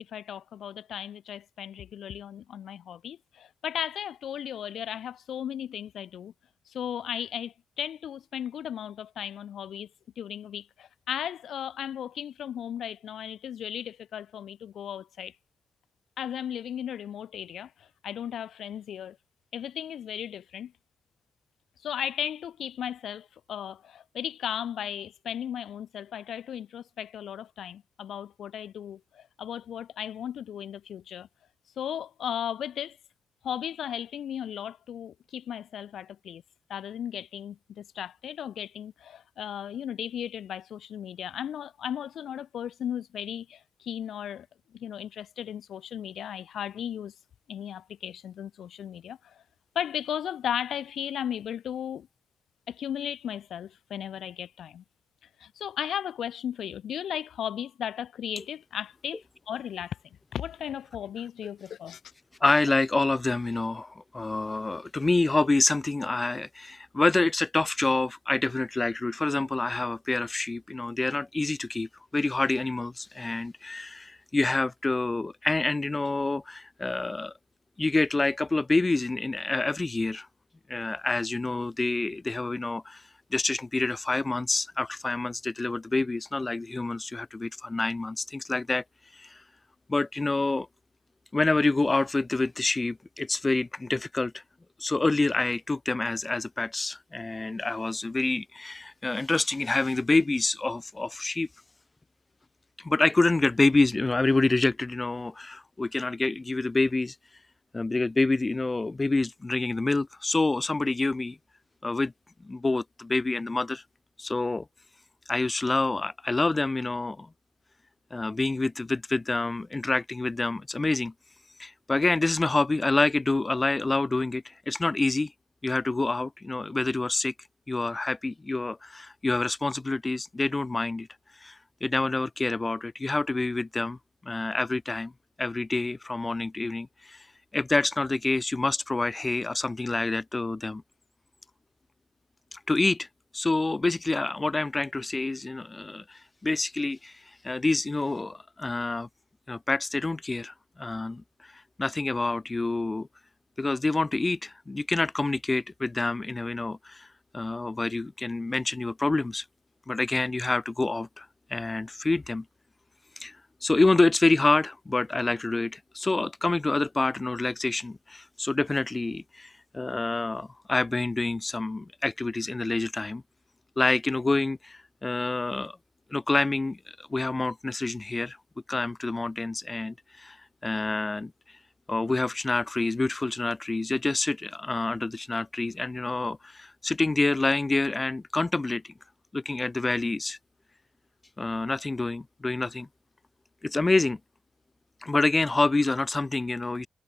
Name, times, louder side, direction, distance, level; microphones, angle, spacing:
voice 1, 0.0-6.3 6.7-9.9 10.2-15.3 16.2-19.2 19.5-20.7 21.8-31.3 31.8-33.0 33.4-36.4 36.7-44.5 44.7-47.1 47.5-49.4 49.8-52.1 52.7-54.8 55.4-60.0 60.3-62.0, left 9 dB, 80° left, 2.0 m, -36 dB
voice 2, 62.4-77.3 77.8-80.3 80.7-83.0 83.3-88.8 89.1-89.4 89.9-90.7 91.3-94.4 94.8-101.5 102.8-107.1 107.7-111.4 111.8-112.1 112.4-113.8 114.2-114.6 115.3-117.3 118.1-121.1 121.6-125.3 125.6-127.3 127.7-131.1 131.4-134.0 134.2-135.1 135.4-137.3 137.5-140.8 142.5-143.1 143.3-149.1 149.5-153.1 153.6-157.1 157.3-159.4 159.9-162.4 163.2-163.4 163.6-173.2 173.8-175.8 176.1-178.4 178.7-180.4 180.6-181.6 181.9-188.9 189.3-190.4 191.4-192.9 193.6-194.2 195.0-196.9, left 3 dB, 20° left, 1.4 m, -27 dB
wide cardioid pair, 150°, 0 cm